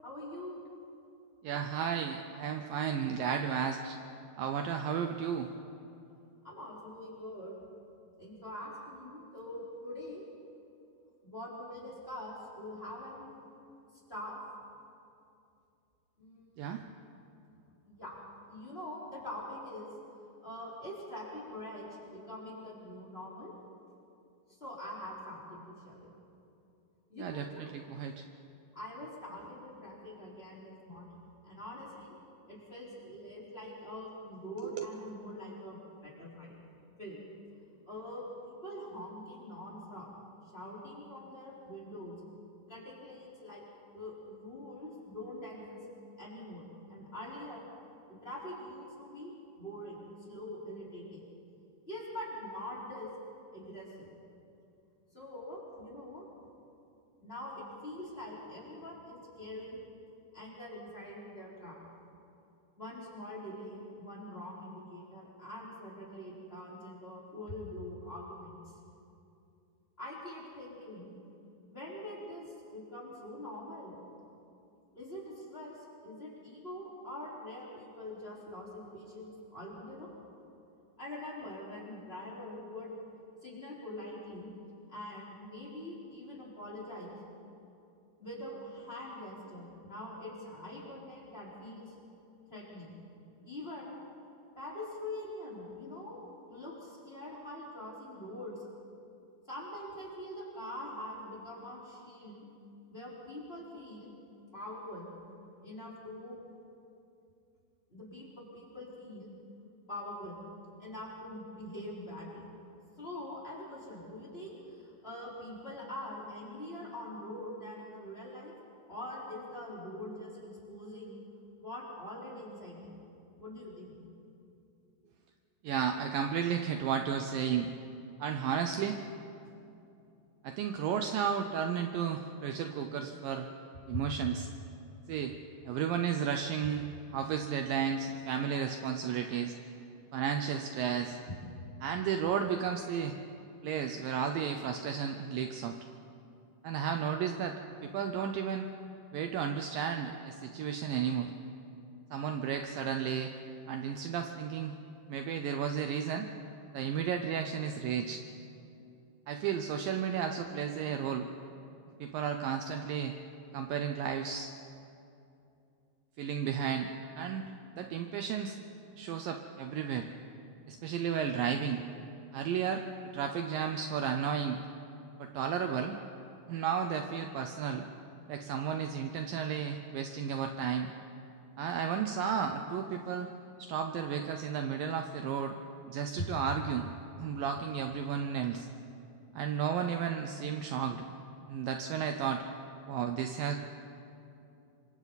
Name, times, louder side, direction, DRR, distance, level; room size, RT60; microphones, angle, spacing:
voice 1, 0.0-0.6 6.4-7.5 8.2-10.2 11.2-13.4 14.1-14.4 16.2-16.7 17.9-18.2 18.5-19.9 20.4-23.5 24.6-26.3 27.1-27.7 28.7-31.2 31.4-32.2 32.5-36.6 37.0-37.2 37.9-40.1 40.5-42.2 42.7-43.6 43.9-45.8 46.2-47.7 48.1-51.3 51.9-53.1 53.5-54.1 55.1-56.5 57.2-59.8 60.3-61.9 62.8-68.6 70.0-71.2 71.7-74.0 74.9-80.1 81.0-83.0 83.4-84.5 84.9-87.1 88.2-92.0 92.5-92.9 93.4-94.0 94.6-96.2 96.5-98.6 99.5-102.5 102.9-104.1 104.5-105.1 105.6-106.4 107.9-109.3 109.9-110.4 110.8-112.5 113.0-118.5 118.9-121.2 121.6-123.0 123.4-124.0 133.9-134.0 186.2-186.3, left 1 dB, 15° left, -7 dB, 4.5 m, -44 dB
voice 2, 1.4-4.0 4.4-5.5 16.6-16.8 27.2-28.2 34.6-34.8 125.6-127.7 128.2-129.0 130.4-133.5 133.9-134.5 135.1-135.4 135.7-139.5 140.1-141.2 141.8-143.1 143.6-145.8 146.6-148.7 149.1-151.3 152.1-153.3 153.7-154.8 155.1-156.3 156.7-158.2 159.3-161.3 162.0-163.2 163.5-164.5 166.2-167.5 167.8-168.6 169.0-170.1 170.7-171.8 172.3-172.9 173.1-174.6 175.2-176.0 176.5-177.9 178.3-180.9 181.6-183.3 183.6-185.6 185.9-186.9 187.2-188.7 189.3-191.0 191.5-192.4 192.9-193.6, right 8 dB, 75° right, 5 dB, 2.3 m, -33 dB
26.5 x 25.0 x 4.1 m, 2.6 s
omnidirectional pair, 4.4 m